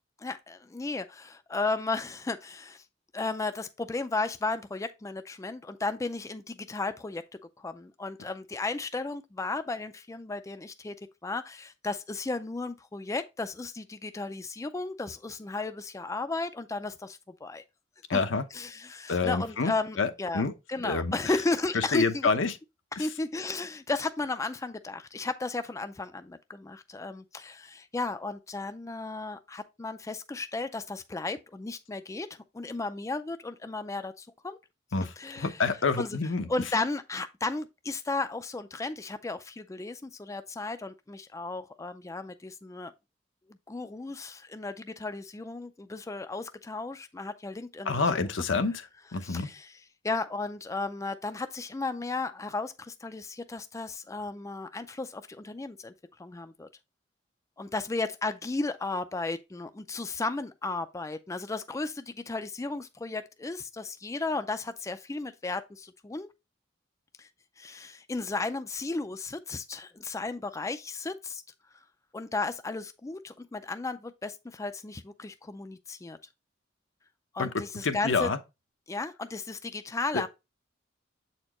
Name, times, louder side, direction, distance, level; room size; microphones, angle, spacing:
voice 1, 0.2-2.8 3.1-7.2 7.6-10.9 11.2-17.6 18.1-18.2 18.5-20.4 20.7-22.3 22.9-32.3 32.5-34.6 35.2-35.6 36.0-36.2 36.5-42.9 43.7-48.3 49.2-49.8 50.0-55.9 56.2-56.7 57.6-66.3 67.2-67.3 67.6-71.4 72.1-76.2 77.3-78.3 78.9-80.3, left 3 dB, 15° left, 0.4 m, -34 dB
voice 2, 18.1-18.4 19.1-20.5 20.8-21.1 21.7-22.6 23.0-23.1 34.9-36.5 47.8-48.8 49.1-49.5 77.4-77.5 77.8-78.4 80.1-80.2, left 4 dB, 80° left, 0.8 m, -28 dB
7.8 x 4.3 x 2.9 m
head